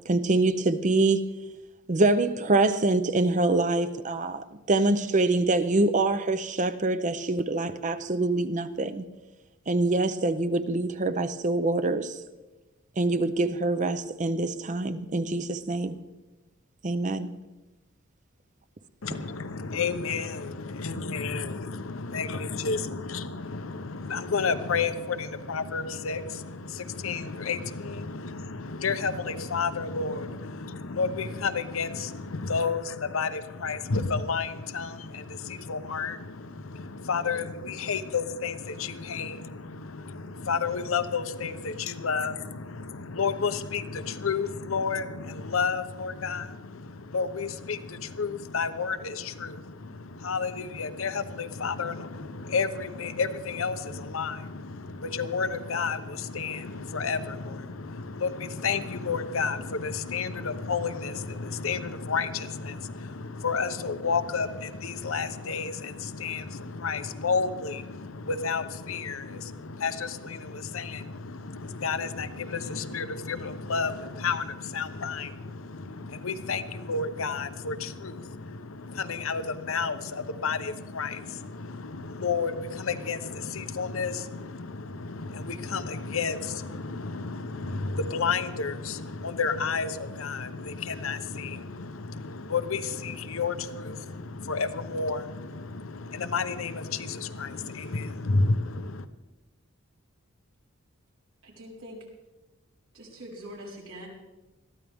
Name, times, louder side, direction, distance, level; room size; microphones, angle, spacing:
voice 1, 0.1-1.2 1.9-9.0 9.7-12.2 13.0-16.0 16.8-17.3, right 2 dB, 35° right, 0.6 m, -25 dB
voice 2, 19.0-99.1, left 5 dB, 75° left, 0.8 m, -31 dB
voice 3, 101.4-102.1 102.9-104.1, equal, 75° right, 4.3 m, -43 dB
21.5 x 14.0 x 3.5 m
head